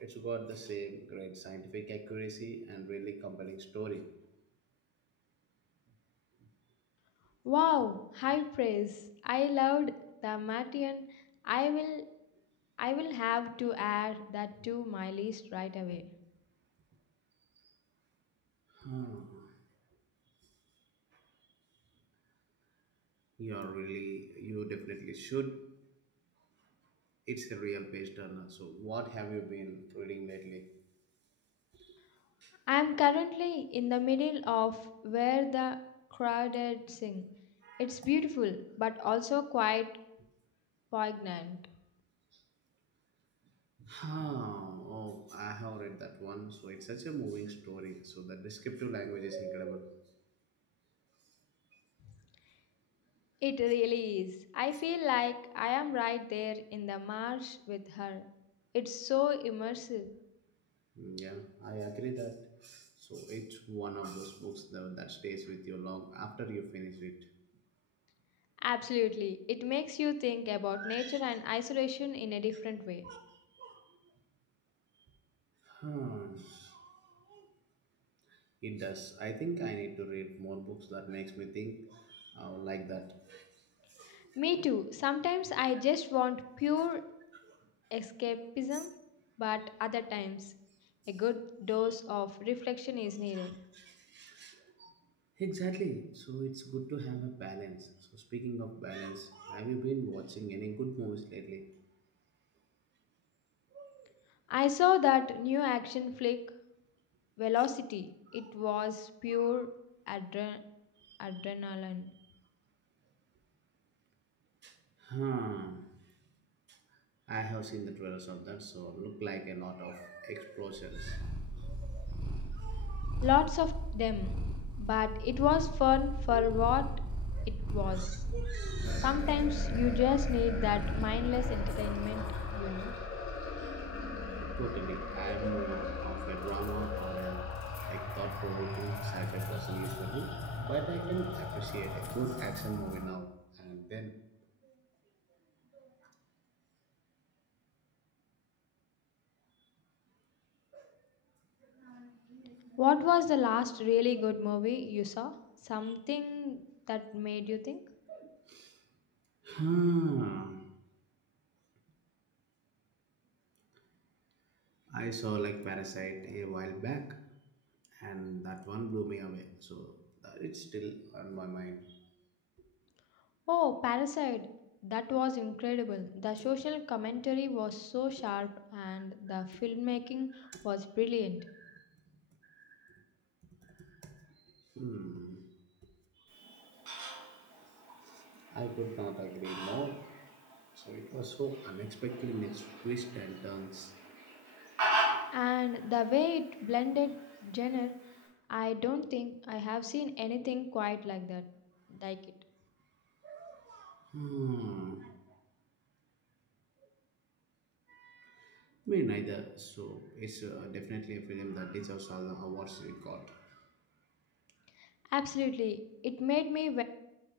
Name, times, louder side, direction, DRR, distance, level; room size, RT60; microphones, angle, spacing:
voice 1, 0.0-4.0 18.7-19.5 23.4-25.6 27.3-30.6 31.7-32.0 32.4-32.5 37.6-37.9 42.3-42.4 43.8-50.0 61.0-67.1 70.7-71.2 73.0-74.0 75.7-77.5 78.3-83.5 83.9-84.5 86.7-86.9 87.3-87.6 88.7-88.9 91.0-91.2 91.8-91.9 93.3-95.0 95.4-101.7 103.7-104.1 108.3-108.9 109.3-109.6 111.0-111.5 112.1-112.3 114.6-115.9 116.7-116.8 117.3-121.3 121.6-122.2 122.5-123.2 126.3-126.6 127.3-127.5 127.8-129.2 130.1-130.2 131.2-131.3 132.8-132.9 133.1-137.4 137.9-144.1 144.6-144.7 145.7-146.1 150.7-150.9 151.6-153.1 155.8-155.9 158.1-158.8 159.4-160.6 164.9-167.2 167.9-172.0 178.9-179.4 180.4-180.6 181.6-181.9 182.4-183.0 183.6-184.2 184.7-185.4 186.2-187.4 188.0-188.3 188.5-190.0 190.7-193.9 203.2-205.4 207.9-213.7, right 5 dB, 30° right, 8 dB, 0.6 m, -41 dB
voice 2, 7.4-10.0 10.2-12.0 12.8-16.0 32.7-35.7 36.1-37.3 37.8-39.9 40.9-41.6 53.4-58.3 58.7-60.1 68.6-73.0 84.4-87.0 87.9-88.9 89.4-90.4 91.1-93.6 104.5-106.4 107.4-109.7 110.1-110.6 111.2-112.1 123.2-124.3 124.8-126.8 127.7-128.2 129.0-132.3 132.5-132.9 152.8-155.3 155.6-156.6 156.9-157.8 173.5-174.5 174.8-181.4 195.3-197.2 197.4-198.0 198.5-201.4 201.9-202.2 215.1-216.8, left 11 dB, 80° left, 14 dB, 0.5 m, -32 dB
Purr, 120.7-132.0, right 1 dB, 15° right, 0.9 m, -36 dB
sound 1, 128.8-143.1, left 4 dB, 35° left, 1.0 m, -38 dB
Fowl, 186.3-198.3, right 1 dB, 85° right, 2.3 m, -40 dB
4.8 x 4.6 x 4.8 m, 0.87 s
cardioid pair, 120°, 36 cm